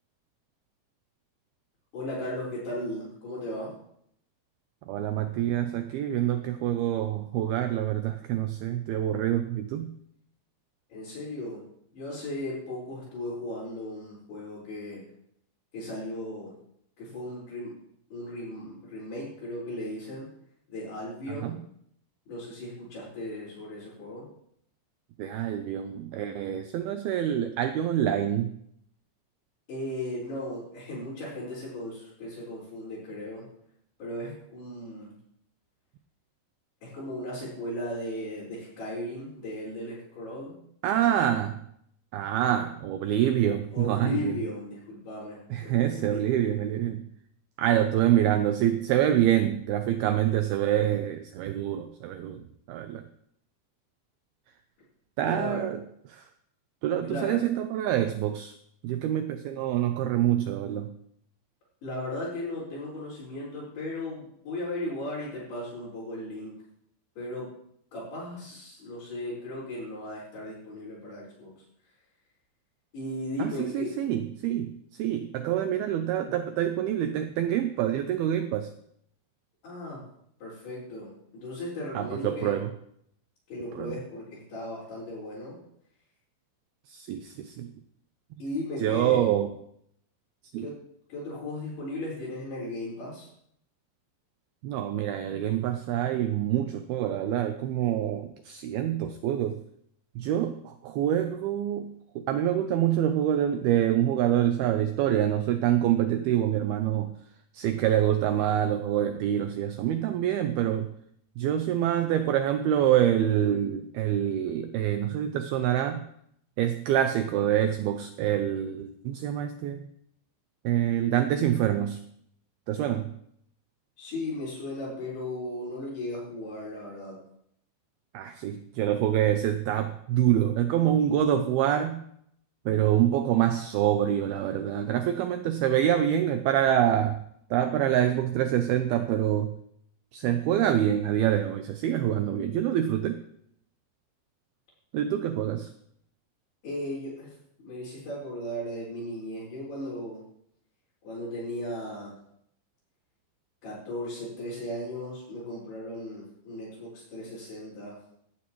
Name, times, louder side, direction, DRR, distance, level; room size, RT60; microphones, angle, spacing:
voice 1, 1.9-3.7 10.9-11.6 11.9-15.1 15.7-16.5 17.0-17.7 18.1-20.3 20.7-21.6 22.3-24.2 29.7-33.5 34.0-35.1 36.8-40.6 42.5-42.6 43.7-46.2 55.2-55.7 57.0-57.4 61.8-66.5 67.2-67.5 67.9-71.5 72.9-73.9 79.6-80.0 80.4-82.6 83.5-85.6 88.4-89.3 90.6-90.7 91.1-93.3 124.0-127.2 146.6-150.2 151.0-152.1 153.6-158.0, left 1 dB, 60° left, -11 dB, 7.0 m, -36 dB
voice 2, 4.9-9.9 21.3-21.6 25.2-28.6 40.8-41.6 42.1-44.4 45.5-47.1 47.6-53.1 55.2-55.8 56.1-56.3 56.8-58.6 58.8-60.9 73.4-78.7 81.9-82.7 83.7-84.0 86.9-87.7 88.8-89.5 90.5-90.7 94.6-99.6 100.2-107.2 107.5-110.9 111.4-116.1 116.6-119.9 120.6-122.0 122.7-123.2 128.1-132.0 132.7-137.2 137.5-139.5 140.1-143.2 144.9-145.7, right 11 dB, 90° right, 8 dB, 2.1 m, -26 dB
17.0 x 13.0 x 3.1 m, 0.72 s
omnidirectional pair, 5.2 m